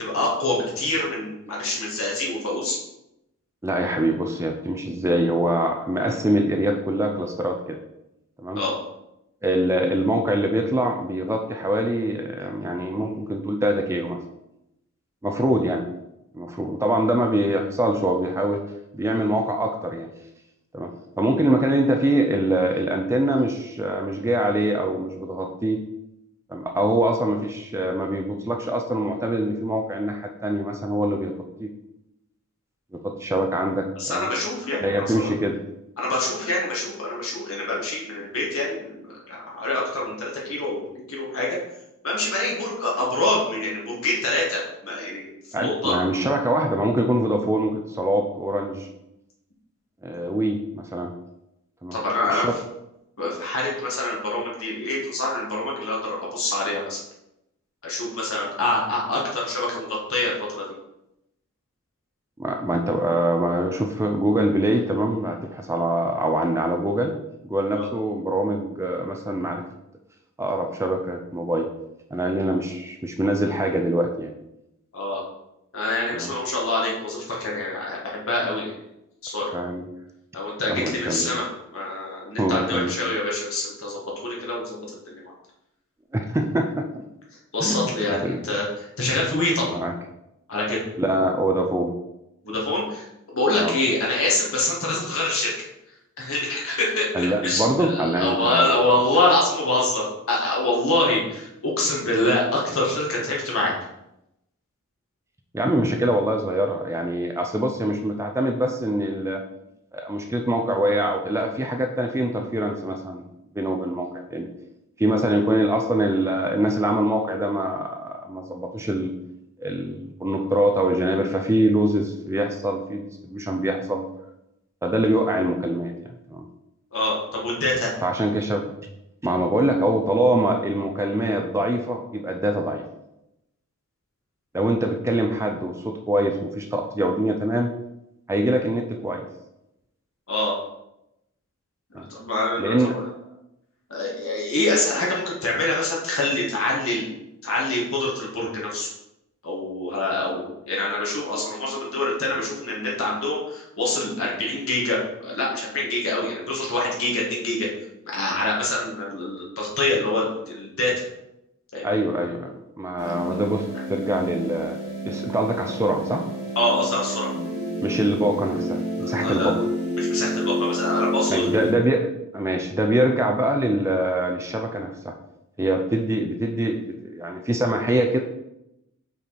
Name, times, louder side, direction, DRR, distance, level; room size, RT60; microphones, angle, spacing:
voice 1, 0.0-2.8 8.6-8.7 34.0-35.3 36.0-41.6 42.0-45.9 51.9-52.5 53.2-57.0 57.8-60.7 67.7-67.9 74.9-75.2 75.7-78.7 79.2-79.5 80.3-81.4 81.7-84.8 85.1-85.3 87.5-88.6 89.0-89.8 90.5-90.8 92.4-93.1 93.3-95.7 96.2-103.8 126.9-127.9 140.3-140.5 141.9-143.0 143.9-147.1 147.4-148.9 149.4-157.7 158.1-161.1 161.7-162.0 163.0-163.1 166.6-167.3 169.1-169.5 169.9-171.5, left 2 dB, 65° left, -3 dB, 1.9 m, -25 dB
voice 2, 3.6-7.8 8.4-8.6 9.4-14.2 15.2-15.9 16.3-18.6 18.9-20.1 20.7-20.9 21.2-25.8 26.5-31.3 31.6-31.7 32.9-34.3 34.8-35.6 45.5-48.9 50.0-51.1 51.8-52.0 52.3-52.5 62.4-67.2 67.4-69.6 70.4-71.7 72.1-74.3 76.1-76.3 79.5-79.9 80.7-81.3 82.4-82.9 86.1-87.0 87.6-88.4 89.7-89.9 91.0-92.0 93.6-93.8 97.1-98.9 105.5-109.4 109.9-113.2 113.6-114.5 115.0-119.1 119.6-124.0 124.8-125.9 126.3-126.4 128.0-128.7 129.2-132.8 134.5-137.7 138.3-139.2 141.9-142.1 142.6-143.0 161.8-164.8 165.0-166.3 167.8-169.6 171.3-175.1 175.6-178.2, right 1 dB, 10° right, 4 dB, 0.5 m, -24 dB
sound 1, 163.0-171.7, equal, 35° right, 2.4 m, -29 dB
5.5 x 4.6 x 4.3 m, 0.85 s
head